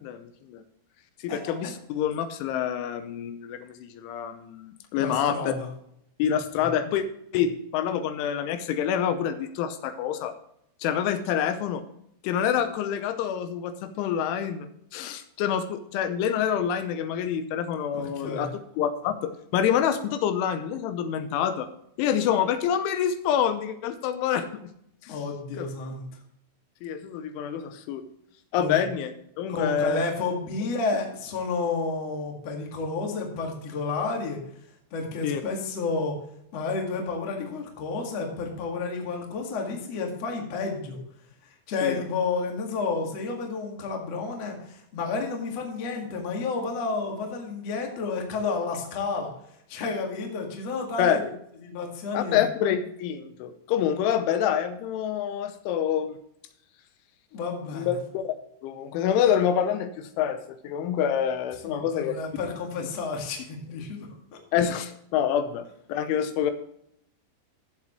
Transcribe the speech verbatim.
Bello, bello. Sì, perché ho visto su Google Maps le, le, come si dice, la, le la mappe, strada. La strada, e poi, poi parlavo con la mia ex che lei aveva pure addirittura sta cosa, cioè aveva il telefono che non era collegato su WhatsApp online, cioè, no, cioè lei non era online, che magari il telefono ha tutto WhatsApp, ma rimaneva spuntato online, lei si è addormentata, e io dicevo, ma perché non mi rispondi, che cazzo sto facendo? Oddio santo. Sì, è stato tipo una cosa assurda. Vabbè, niente. Comunque... Comunque le fobie sono pericolose e particolari, perché sì. Spesso magari tu hai paura di qualcosa e per paura di qualcosa rischi e fai peggio. Cioè, sì. Tipo, che ne so, se io vedo un calabrone, magari non mi fa niente, ma io vado, vado all'indietro e cado dalla scala. Cioè, capito? Ci sono tante eh. situazioni. Vabbè, è pure istinto. Comunque, vabbè, dai, abbiamo sto... Vabbè. Comunque, secondo me dovremmo parlarne più spesso, perché comunque sono cose che... Per confessarci, diciamo. Eh, no, vabbè, anche per sfogare.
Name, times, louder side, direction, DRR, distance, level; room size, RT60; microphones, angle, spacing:
voice 1, 0.0-0.6 1.2-5.5 6.2-7.0 7.3-10.3 10.8-11.8 12.2-18.5 18.8-21.7 22.0-24.5 25.0-25.2 25.6-25.7 26.8-28.0 28.5-30.1 35.2-35.4 41.8-42.0 51.0-51.2 52.1-56.2 57.7-58.3 58.6-60.4 60.6-62.2 64.5-66.5, left 9 dB, 85° left, 9 dB, 3.2 m, -27 dB
voice 2, 5.0-5.7 6.3-6.7 17.9-18.5 25.1-26.1 28.5-28.8 29.5-34.4 34.9-36.1 36.5-41.0 41.7-49.3 49.7-51.3 51.6-52.4 57.3-57.9 61.6-64.1, left 4 dB, 45° left, 1 dB, 2.2 m, -31 dB
15.0 x 7.5 x 3.1 m, 0.73 s
omnidirectional pair, 5.6 m